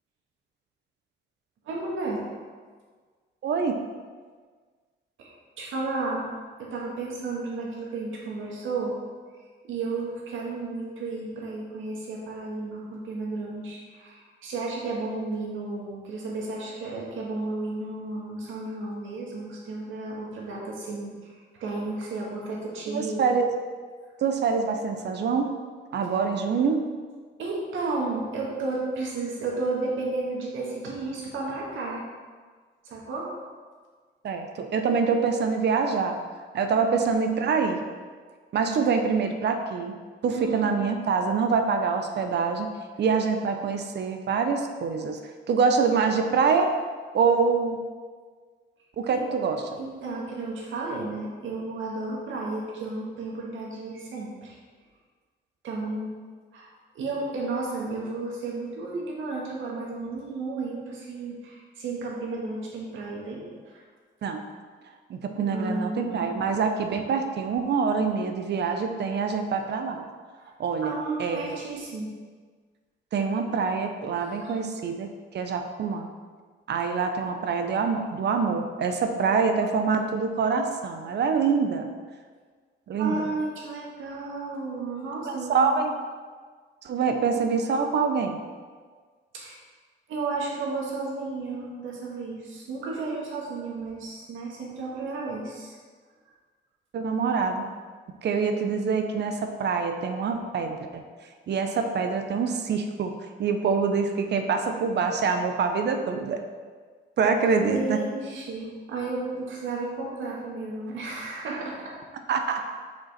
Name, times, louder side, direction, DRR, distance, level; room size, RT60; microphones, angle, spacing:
voice 1, 1.7-2.2 5.2-6.3 6.6-9.0 9.6-23.3 27.4-32.0 32.8-33.3 36.9-37.1 40.3-40.7 49.1-49.3 49.8-54.6 55.6-56.1 56.5-56.7 56.9-63.8 65.5-66.3 70.4-70.5 70.8-72.2 74.2-74.5 83.0-85.7 89.3-89.6 90.1-95.8 107.7-111.9, right 3 dB, 75° right, -3 dB, 1.8 m, -33 dB
voice 2, 3.4-3.8 22.9-23.5 24.2-25.5 25.9-26.9 34.2-36.2 36.5-37.8 38.5-39.9 40.2-42.7 43.0-45.2 45.5-46.7 47.1-47.8 49.0-49.6 64.2-64.4 65.1-70.0 70.6-71.6 73.1-76.1 76.7-81.9 82.9-83.3 85.3-85.9 86.8-88.4 96.9-97.6 98.2-101.0 101.5-103.1 103.4-106.4 107.2-108.0 112.3-112.6, right 5 dB, 60° right, 6 dB, 0.8 m, -25 dB
6.0 x 5.2 x 4.2 m, 1.5 s
cardioid pair, 90°, 20 cm